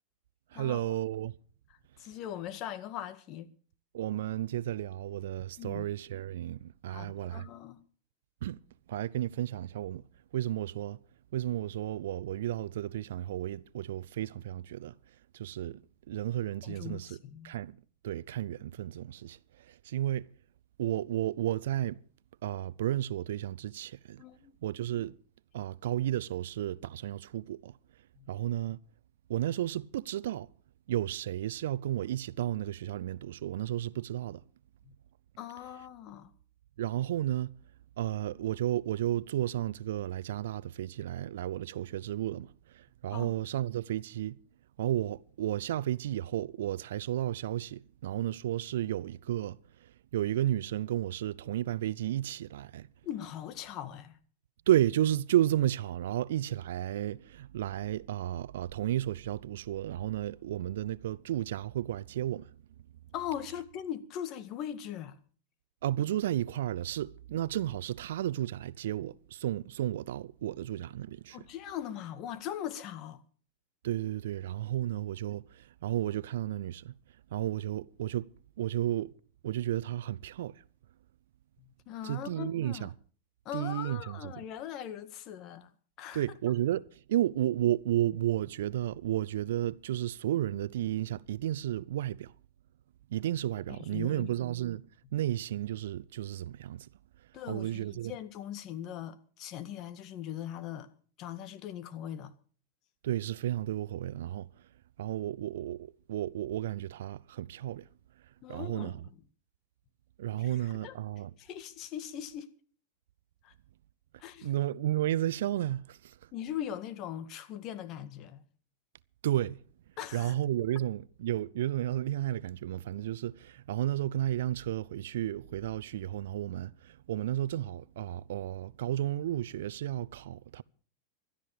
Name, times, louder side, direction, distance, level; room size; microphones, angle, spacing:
voice 1, 0.5-1.3 3.9-7.5 8.4-8.6 8.9-10.0 10.3-11.0 11.3-14.9 15.3-15.8 16.1-17.2 17.4-17.8 18.0-20.3 20.8-22.0 22.4-24.2 24.6-25.2 25.5-27.7 28.3-28.8 29.3-30.5 30.9-34.4 36.8-37.5 38.0-44.4 44.8-52.9 54.7-62.5 65.8-71.4 73.8-76.9 77.3-78.3 78.6-79.1 79.4-80.6 82.0-82.9 83.5-84.3 86.1-92.3 93.1-96.9 97.5-98.1 103.0-104.5 105.0-107.9 108.5-109.0 110.2-111.3 114.4-116.1 119.2-119.6 120.1-130.6, right 12 dB, 75° right, 0.6 m, -32 dB
voice 2, 2.0-3.5 5.6-5.9 6.9-7.8 16.6-17.5 24.2-24.5 28.2-28.3 34.8-35.0 35.4-36.3 43.1-43.3 53.0-54.2 63.1-65.2 71.3-73.2 81.6-82.9 83.5-85.7 86.0-86.2 93.7-94.3 97.3-100.9 101.2-102.3 108.4-109.0 110.3-111.0 111.4-112.5 113.4-113.5 114.2-114.5 116.3-118.4 120.0-120.4, left 10 dB, 45° left, 1.8 m, -40 dB
17.0 x 13.0 x 4.9 m
hypercardioid pair, 110°, 0 cm